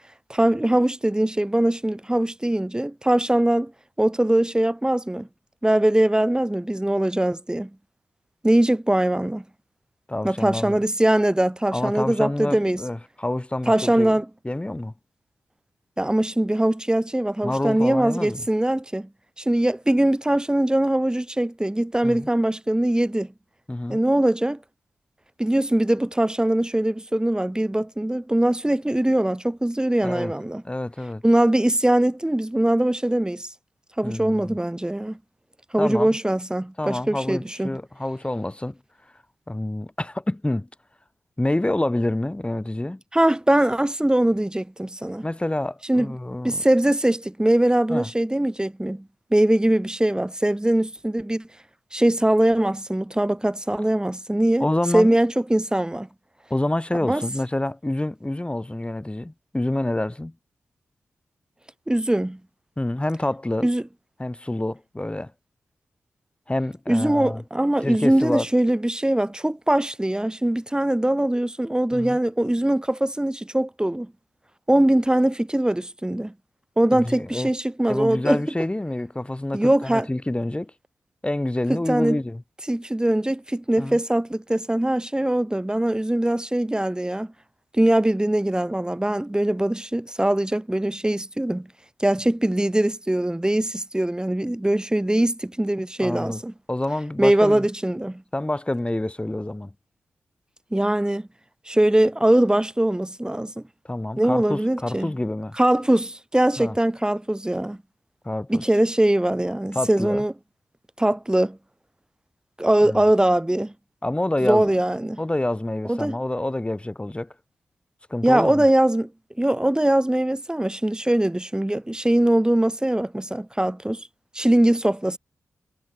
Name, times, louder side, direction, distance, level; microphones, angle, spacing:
voice 1, 0.3-3.7 4.0-5.3 5.6-7.7 8.4-9.4 10.2-12.8 13.7-14.3 16.0-19.1 19.4-23.3 23.9-24.6 25.4-30.6 31.2-33.5 34.0-35.2 35.7-37.7 43.1-45.3 45.9-46.1 46.4-51.5 51.9-54.7 54.9-56.1 57.0-57.2 61.9-62.4 63.6-63.8 66.9-74.1 74.7-76.3 76.8-78.4 79.5-80.1 81.7-82.2 82.7-87.3 87.7-91.7 92.0-96.5 97.2-98.2 100.7-101.3 101.7-103.6 104.2-105.1 105.6-107.8 108.5-110.3 111.0-111.6 112.6-113.7 114.4-115.2 115.9-116.2 118.2-119.1 119.4-124.1 124.3-125.2, right 1 dB, 15° right, 4.4 m, -21 dB
voice 2, 10.1-10.8 11.7-14.2 14.4-14.9 17.4-18.5 22.0-22.3 23.7-24.0 30.0-30.3 30.6-31.2 34.0-34.6 35.8-36.1 36.8-38.8 39.5-40.7 41.4-43.0 45.2-46.6 47.9-48.1 54.6-55.2 56.5-60.3 62.8-63.7 64.2-65.3 66.5-67.4 67.8-68.5 71.9-72.2 76.9-77.5 77.9-80.7 81.2-82.4 83.8-84.0 96.0-96.4 96.7-97.7 98.3-99.7 103.8-105.6 106.6-106.8 108.2-108.6 109.7-110.2 112.8-113.0 114.0-114.7 115.2-117.3 118.1-118.6, left 1 dB, 20° left, 7.3 m, -27 dB
supercardioid pair, 40°, 6 cm